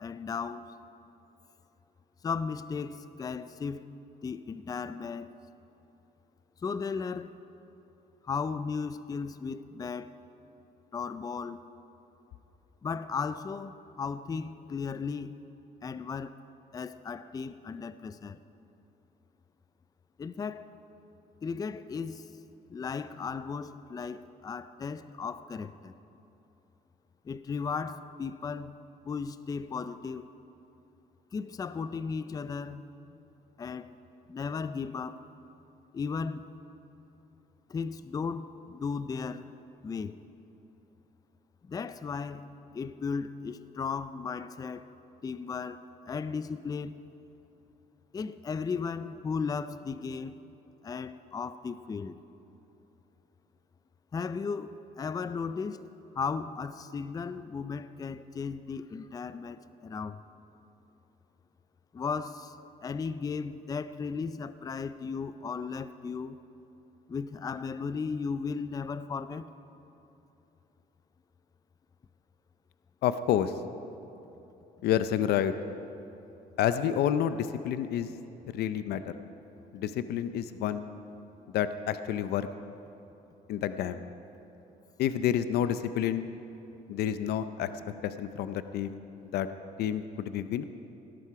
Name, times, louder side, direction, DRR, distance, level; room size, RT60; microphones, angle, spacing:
voice 1, 0.0-0.7 2.2-3.9 4.2-5.3 6.6-7.3 8.2-10.2 10.9-11.7 12.8-15.4 15.8-16.4 16.7-18.4 20.2-20.7 21.4-22.3 22.7-25.9 27.2-28.8 29.0-30.3 31.3-32.9 33.6-33.9 34.3-35.2 35.9-36.5 37.7-39.5 39.8-40.2 41.6-42.5 42.7-44.9 45.2-47.0 48.1-50.4 50.8-52.2 54.1-60.2 61.9-62.6 62.8-66.4 67.1-69.5, left 5 dB, 20° left, 13 dB, 0.4 m, -35 dB
voice 2, 73.0-73.5 74.8-75.5 76.6-78.1 78.5-79.0 79.7-80.9 81.5-82.5 83.5-84.0 85.0-86.2 86.9-87.7 88.0-89.0 89.3-89.5 89.8-90.6, left 10 dB, 70° left, 11 dB, 0.6 m, -29 dB
17.5 x 13.0 x 4.7 m, 2.9 s
cardioid pair, 110°, 17 cm